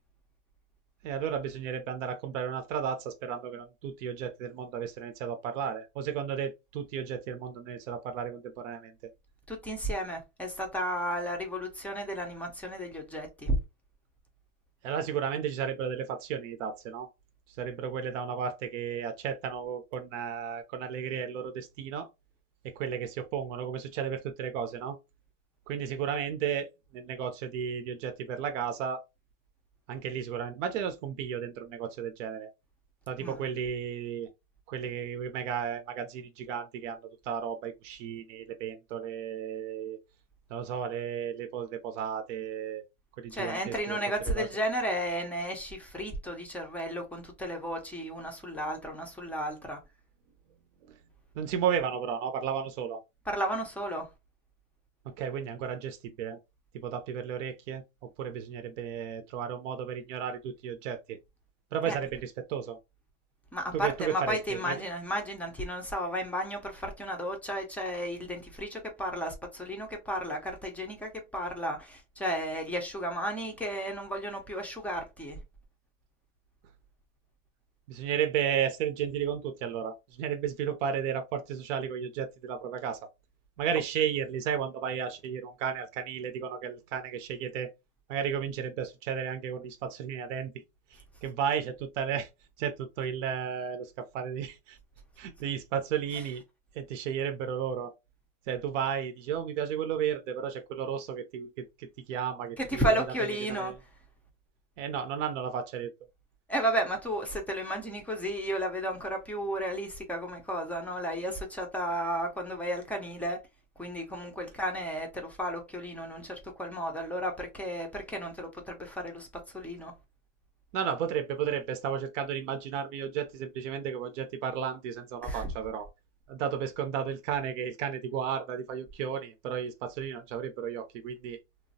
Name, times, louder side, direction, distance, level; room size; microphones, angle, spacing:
voice 1, 1.0-8.9 14.8-17.1 17.6-22.1 22.6-25.0 25.7-29.0 29.9-32.5 33.1-34.3 34.7-40.0 40.5-42.8 43.2-44.5 50.9-51.0 51.3-53.0 55.0-56.4 56.7-57.8 58.2-61.2 61.7-62.8 63.7-64.8 77.9-83.1 83.6-87.7 88.1-90.5 90.9-92.3 92.6-94.8 95.2-96.4 96.7-97.9 98.5-101.5 101.8-103.8 104.8-105.9 120.7-125.9 126.3-131.4, right 8 dB, 75° right, 0.6 m, -33 dB
voice 2, 9.5-13.6 33.2-33.4 43.3-49.8 53.3-54.1 61.9-62.0 63.5-75.4 102.6-103.7 106.5-113.4 113.8-119.3 119.5-119.9 125.2-125.5, equal, 5° left, 0.4 m, -33 dB
3.0 x 2.0 x 2.6 m
supercardioid pair, 130°, 38 cm